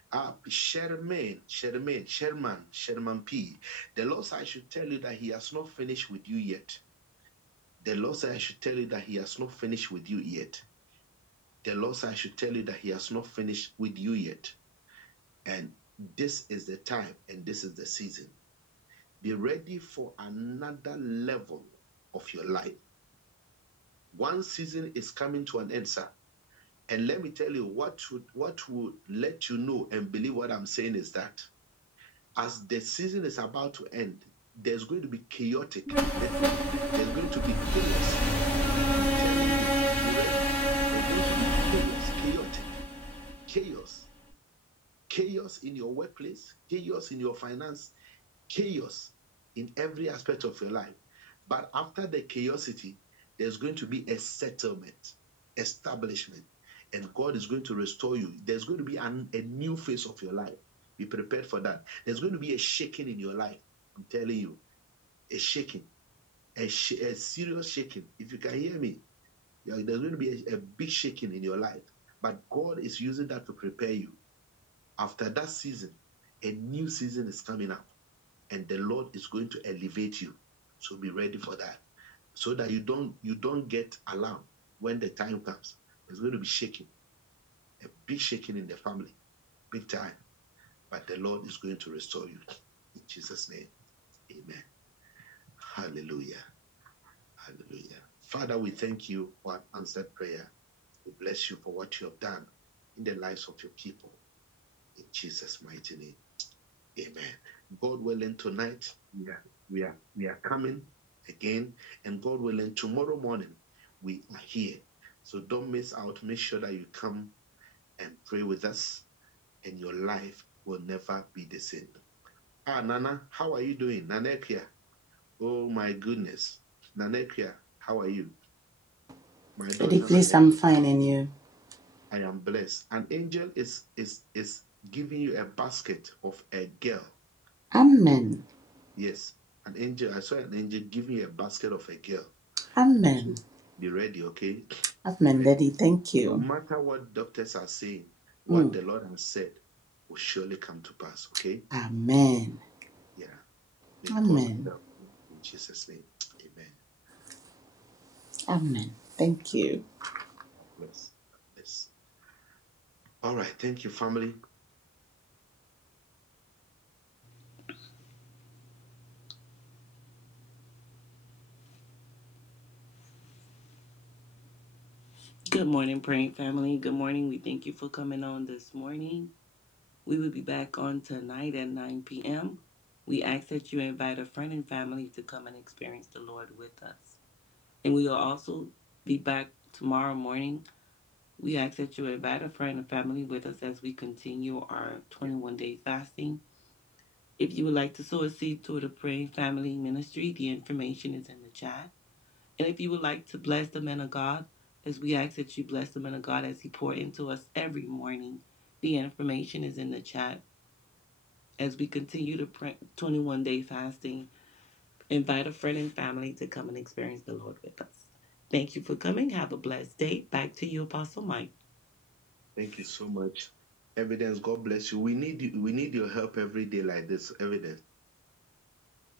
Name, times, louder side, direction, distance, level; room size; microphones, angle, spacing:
voice 1, 0.1-6.8 7.8-10.6 11.6-14.5 14.9-15.1 15.5-15.7 16.0-18.3 19.2-21.7 22.1-22.8 24.1-26.1 26.9-31.5 32.0-34.2 34.6-35.8 36.2-38.2 38.9-39.7 40.0-42.6 43.5-44.0 45.1-48.2 48.5-49.1 49.6-53.0 53.4-55.1 55.6-56.4 56.7-60.6 61.0-63.6 64.0-64.5 65.3-65.8 66.6-69.0 69.7-71.8 72.2-74.1 75.0-75.9 76.4-77.8 78.5-80.3 80.8-84.4 84.8-85.7 86.1-86.9 87.8-89.1 89.7-90.2 90.9-92.6 93.1-93.7 94.3-94.6 95.2-96.5 97.4-100.5 101.1-102.5 103.0-103.9 105.0-106.1 106.4-106.5 107.0-109.4 109.7-110.9 111.2-113.5 114.0-117.3 117.6-117.7 118.0-119.0 119.6-121.9 122.7-124.7 125.4-126.6 126.9-128.3 129.6-130.4 132.1-137.1 138.1-138.2 139.0-139.3 139.6-142.3 142.6-142.8 143.2-143.4 143.8-144.8 145.2-145.5 146.2-148.1 148.5-149.5 150.1-151.6 153.2-153.4 154.0-156.7 160.8-161.1 161.6-161.8 163.2-164.4 194.8-195.0 195.2-195.3 222.6-223.5 224.0-227.8, right 5 dB, 90° right, 0.7 m, -34 dB
sound 1, 35.9-43.8, equal, 10° left, 1.1 m, -28 dB
voice 2, 129.8-131.3 137.7-138.4 142.8-143.3 145.0-146.4 148.5-148.7 151.7-152.6 154.1-154.7 158.5-158.9 159.2-160.3, right 1 dB, 15° right, 0.4 m, -22 dB
voice 3, 175.1-179.3 180.1-182.6 183.1-186.9 187.8-188.7 189.1-189.5 189.7-190.6 191.4-196.4 197.4-201.9 202.6-204.4 204.9-208.4 208.8-210.4 211.6-214.2 215.1-217.5 218.5-221.5, left 3 dB, 30° left, 0.6 m, -33 dB
3.7 x 3.2 x 3.0 m
head